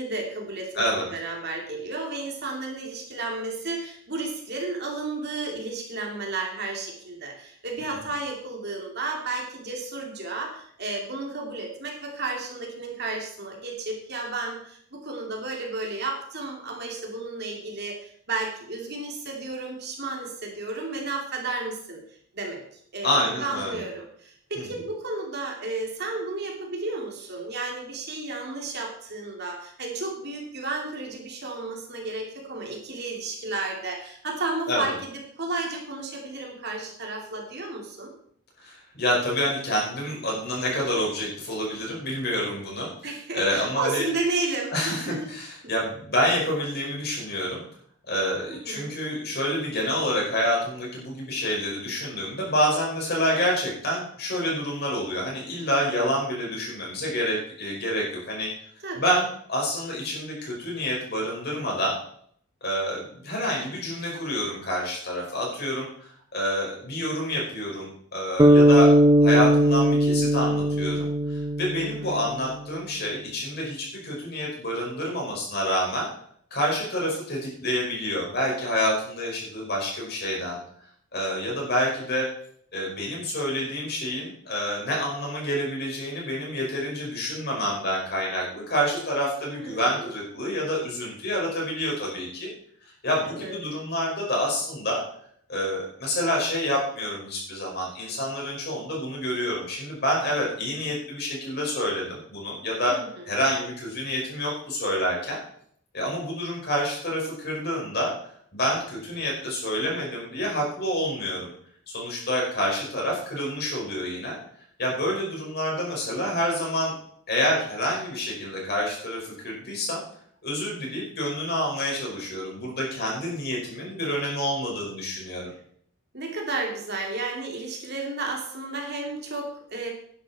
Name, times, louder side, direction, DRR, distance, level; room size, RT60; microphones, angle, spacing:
voice 1, 0.0-22.0 22.3-22.6 22.9-38.1 43.0-45.3 48.5-49.0 58.8-59.1 71.8-72.3 89.5-90.1 93.2-93.5 102.9-103.3 126.1-129.9, right 3 dB, 45° right, 1 dB, 2.8 m, -32 dB
voice 2, 0.7-1.1 7.8-8.0 23.0-23.8 24.6-24.7 34.7-34.9 38.6-42.9 43.3-44.0 44.7-47.6 48.1-58.5 59.0-61.9 62.6-65.9 66.3-68.9 69.2-76.1 76.5-80.6 81.1-82.3 82.7-92.5 93.0-95.0 95.5-103.0 103.3-105.4 105.9-108.1 108.5-111.5 111.9-114.4 114.8-116.9 117.3-120.0 120.4-125.5, equal, 45° left, -2 dB, 5.4 m, -28 dB
sound 1, 68.4-72.7, equal, 15° right, 0.6 m, -19 dB
11.0 x 11.0 x 4.3 m, 0.62 s
head